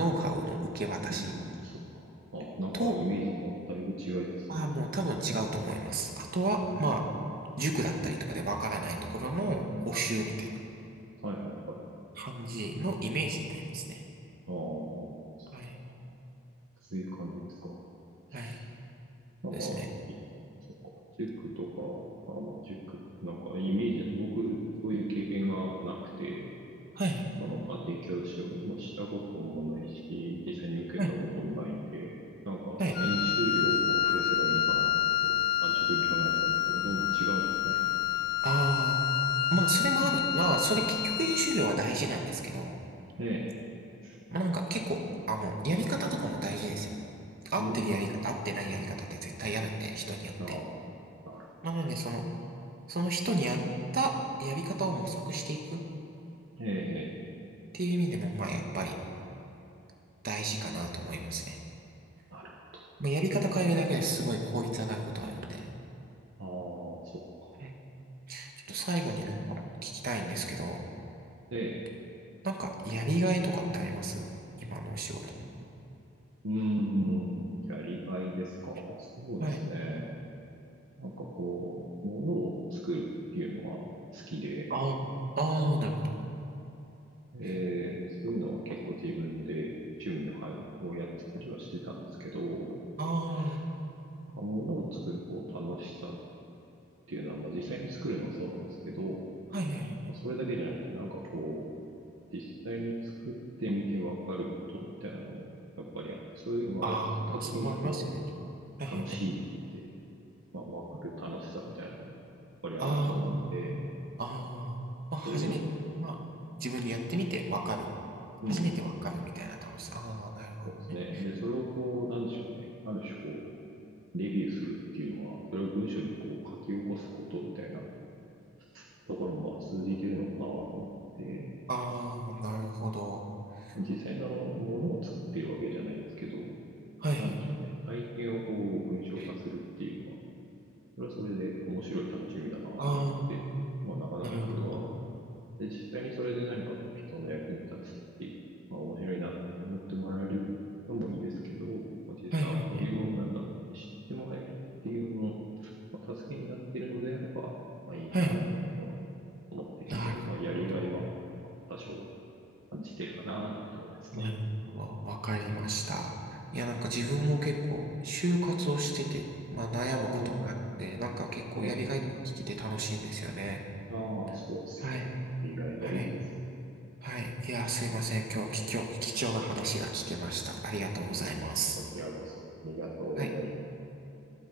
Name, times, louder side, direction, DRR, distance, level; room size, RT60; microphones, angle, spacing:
voice 1, 0.0-1.3 2.7-3.0 4.5-7.0 7.6-10.5 12.2-14.0 15.5-15.8 18.3-18.6 19.5-19.9 26.9-27.3 31.0-31.1 32.8-32.9 38.4-39.0 39.5-42.8 44.3-45.0 45.3-46.9 47.4-50.6 51.6-52.2 52.9-53.6 53.9-54.1 54.4-55.8 57.7-58.9 60.2-61.6 63.0-65.7 67.6-67.7 68.3-69.4 69.8-70.8 72.4-74.3 74.6-75.5 79.4-79.6 84.7-85.1 85.4-86.2 87.4-87.5 93.0-93.6 99.5-100.1 106.8-108.2 108.8-109.0 112.8-113.5 114.2-114.8 115.1-115.6 116.0-116.2 116.6-117.9 118.5-121.2 131.7-133.2 133.6-133.7 137.0-137.4 139.2-139.3 142.8-143.4 144.2-144.8 152.3-152.8 158.1-158.4 159.9-161.1 164.1-169.2 169.5-170.4 170.8-172.0 172.4-173.6 174.8-175.1 175.8-176.1 177.0-181.8 183.2-183.3, right 1 dB, 45° right, 3 dB, 1.2 m, -32 dB
voice 2, 1.1-4.6 6.6-6.8 11.2-11.8 14.5-15.5 15.8-15.9 16.8-17.8 18.3-18.6 19.4-20.2 20.8-20.9 21.2-26.5 27.0-27.1 27.4-32.2 32.4-34.9 35.2-37.8 43.2-43.5 44.0-44.1 47.6-48.1 50.4-50.8 51.2-51.5 56.6-57.1 62.3-62.9 66.4-67.6 68.7-69.1 71.5-71.8 76.4-80.1 81.0-84.7 87.3-92.8 93.4-93.6 94.3-96.2 97.1-99.3 100.1-101.7 102.3-105.5 105.8-107.0 107.3-108.1 108.8-109.4 109.7-109.9 110.5-112.1 112.6-113.7 115.2-115.6 118.4-118.7 120.6-123.5 124.1-127.9 128.7-130.9 131.2-131.5 133.7-136.5 137.2-140.1 141.0-143.4 143.8-144.8 145.6-147.9 148.2-148.4 148.7-150.5 150.9-154.5 154.8-157.6 157.9-158.4 158.7-158.9 159.5-161.1 161.4-162.1 162.7-164.4 169.9-170.5 171.5-171.8 173.9-176.3 181.2-181.4 181.7-183.5, right 1 dB, 70° right, -2 dB, 1.2 m, -36 dB
Wind instrument woodwind instrument, 32.9-41.8, left 11 dB, 45° left, 0.4 m, -28 dB
26.5 x 8.9 x 3.9 m, 3.0 s
head